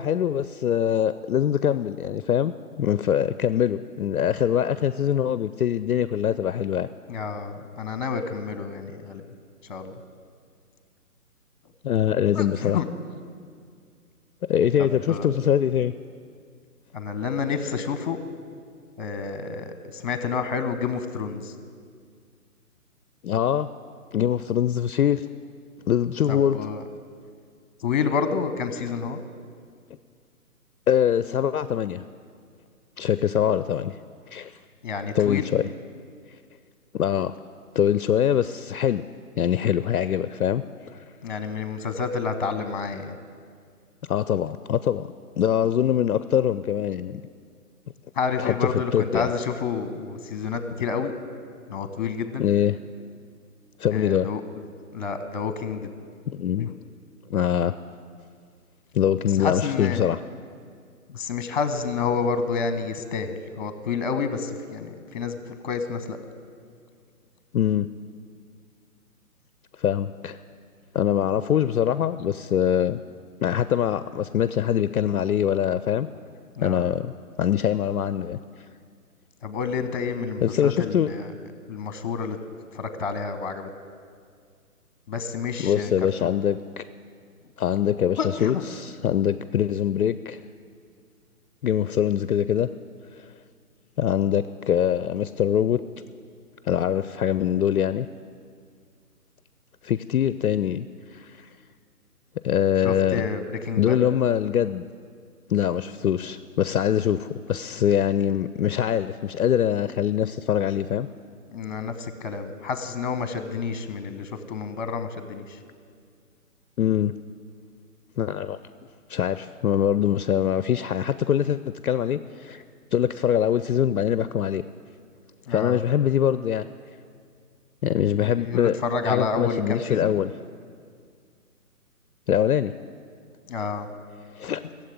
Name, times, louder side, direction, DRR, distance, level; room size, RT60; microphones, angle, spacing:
voice 1, 0.0-6.9 11.8-12.8 14.5-15.9 23.2-23.7 24.1-25.3 25.9-26.6 30.9-32.0 33.0-33.9 34.3-34.5 35.1-35.6 36.9-37.4 37.7-39.1 39.4-40.6 40.9-41.0 44.1-45.1 45.4-47.2 48.4-49.3 52.4-52.8 53.8-54.3 56.3-56.7 57.3-57.8 58.9-60.2 67.5-67.9 69.8-70.4 70.9-73.0 73.4-76.1 76.6-77.1 77.4-78.4 80.4-81.1 85.6-86.8 87.6-90.4 91.6-92.7 93.2-93.3 94.0-95.8 96.6-98.1 99.8-101.5 102.4-103.3 103.8-104.8 105.5-111.1 116.8-117.1 118.2-118.6 119.1-122.6 122.9-124.6 125.5-126.6 127.8-128.8 129.0-130.3 132.3-132.7 134.4-134.6, left 9 dB, 70° left, 13 dB, 0.5 m, -23 dB
voice 2, 7.1-9.2 9.7-9.9 12.3-12.9 14.8-15.3 16.9-18.2 19.0-21.5 26.3-26.8 27.8-29.2 34.8-35.5 41.2-43.1 48.1-51.1 51.7-52.4 53.9-54.4 54.9-55.9 56.6-56.7 59.4-60.1 61.1-66.2 76.6-76.9 79.4-81.3 81.7-82.4 82.7-83.7 85.1-86.3 88.2-88.6 102.8-104.0 111.5-115.6 125.5-125.8 128.2-130.2 133.5-133.9 134.5-134.6, left 5 dB, 30° left, 10 dB, 1.0 m, -29 dB
14.5 x 7.6 x 9.2 m, 2.1 s
figure-of-eight pair, 145°, 45 cm